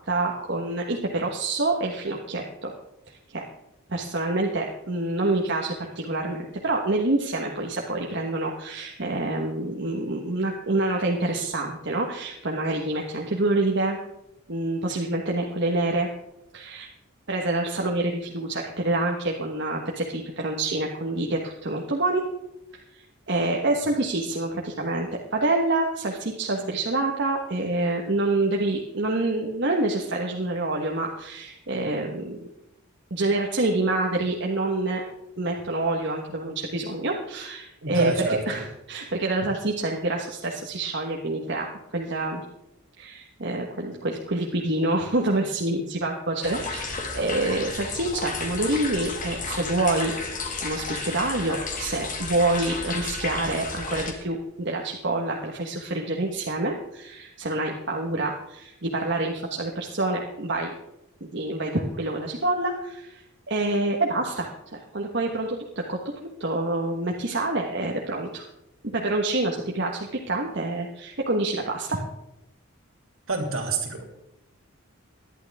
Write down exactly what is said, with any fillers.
fatta con il pepe rosso e il finocchietto, che personalmente non mi piace particolarmente, però nell'insieme poi i sapori prendono eh, una, una nota interessante, no? Poi magari gli metti anche due olive, mh, possibilmente quelle nere, prese dal salumiere di fiducia, che te le dà anche con pezzetti di peperoncino conditi e tutto molto buoni. E, è semplicissimo praticamente, padella, salsiccia sbriciolata, e non, devi, non, non è necessario aggiungere olio, ma eh, generazioni di madri e nonne mettono olio anche dove non c'è bisogno, eh, eh, perché, certo. perché dalla salsiccia il grasso stesso si scioglie, quindi crea quella... Eh, quel, quel, quel liquidino dove si, si va a cuocere. Eh, salsiccia, pomodorini, e se vuoi uno spicchio d'aglio, se vuoi rischiare ancora di più della cipolla che le fai soffriggere insieme, se non hai paura di parlare in faccia alle persone, vai, di, vai tranquillo con la cipolla e, e basta. Cioè, quando poi è pronto tutto, è cotto tutto, metti sale ed è pronto. Un peperoncino se ti piace il piccante e condisci la pasta. Fantastico.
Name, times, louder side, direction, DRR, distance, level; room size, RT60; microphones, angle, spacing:
voice 1, 0.1-2.7 3.1-3.4 3.9-14.0 14.5-16.1 16.5-16.9 17.3-22.2 22.9-32.4 33.1-35.0 35.4-42.4 43.0-50.2 50.6-60.7 61.2-68.4 68.9-72.0, right 2 dB, 55° right, 0 dB, 1.3 m, -27 dB
voice 2, 37.8-38.6 73.3-74.0, right 3 dB, 70° right, 3 dB, 2.9 m, -27 dB
sound 1, 46.4-54.1, left 4 dB, 40° left, 2.0 m, -32 dB
19.0 x 11.5 x 3.6 m, 0.89 s
head